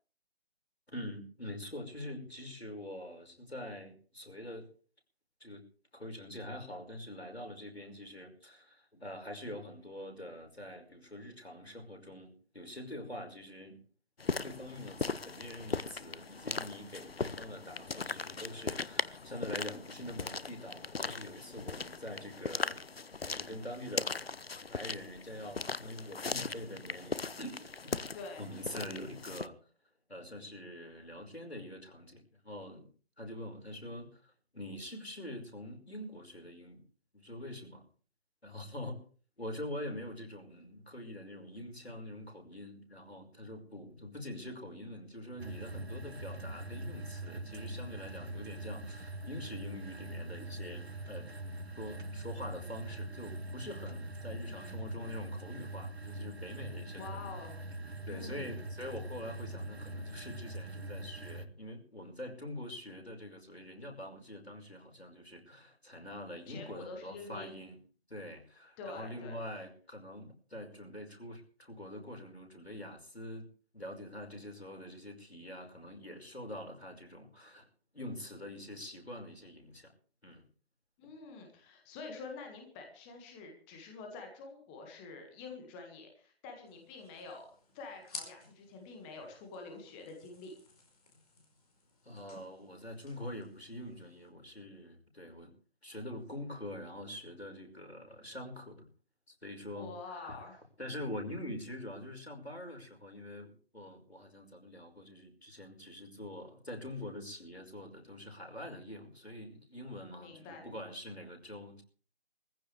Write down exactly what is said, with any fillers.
嗯，没错，就是即使我现在所谓的这个口语成绩还好，但是来到了这边，其实，呃，还是有很多的在比如说日常生活中，有些对话其实对方用的词、本地人用的词，以及你给对方的答复，其实都是相对来讲不是那么地道的。就是有一次我们在这个跟当地的白人，人家要因为我父辈的年龄，我们一次有一个。呃，算是聊天的一个场景，然后他就问我，他说：“你是不是从英国学的英语？”我说：“为什么？”然后我说：“我也没有这种刻意的那种英腔、那种口音。”然后他说：“不，不仅是口音问题，就是说你的很多的表达跟用词，其实相对来讲有点像英式英语里面的一些呃说说话的方式，就不是很在日常生活中那种口语化，尤其是北美的一些口语。”对，所以，所以我后来会想，那可能就是之前是在学，因为我们在中国学的这个所谓人教版，我记得当时好像就是采纳了英国的很多发音，对，然后另外可能在准备出出国的过程中，准备雅思，了解它这些所有的这些题呀、啊，可能也受到了它这种用词的一些习惯的一些影响，嗯。嗯，所以说那您本身是只是说在中国是英语专业，但是你并没有在考雅思之前并没有出国留学的经历。呃，我在中国也不是英语专业，我是，对，我学的工科，然后学的这个商科，所以说，哇，但是我英语其实主要就是上班儿的时候，因为我我好像咱们聊过，就是之前只是做在中国的企业做的都是海外的业务，所以英文嘛，就是不明白。管是哪个州，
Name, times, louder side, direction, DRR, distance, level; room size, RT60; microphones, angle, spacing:
voice 1, 0.9-4.7 5.4-5.6 5.9-13.8 14.4-22.8 23.2-24.2 24.7-27.7 28.4-29.6 30.1-32.9 33.2-36.8 37.1-37.8 38.4-39.0 39.4-51.4 51.8-57.3 58.1-67.8 68.1-73.5 73.7-77.7 77.9-79.9 80.2-80.4 92.0-95.5 95.8-98.9 99.3-100.4 100.8-111.8, left 1 dB, 90° left, 3 dB, 5.3 m, -45 dB
sound 1, 14.2-29.5, left 4 dB, 75° left, 0.9 m, -39 dB
voice 2, 28.1-28.5 54.2-54.8 56.9-57.6 58.0-58.6 66.5-67.6 68.8-69.4 81.0-87.5 87.7-90.5 99.7-100.6 110.2-110.6, left 4 dB, 10° left, 3 dB, 1.7 m, -47 dB
sound 2, 45.4-61.5, right 1 dB, 90° right, 1.5 m, -43 dB
sound 3, 86.7-94.3, left 3 dB, 40° left, 5.0 m, -54 dB
21.0 x 15.0 x 3.3 m, 0.42 s
figure-of-eight pair, 155°, 31 cm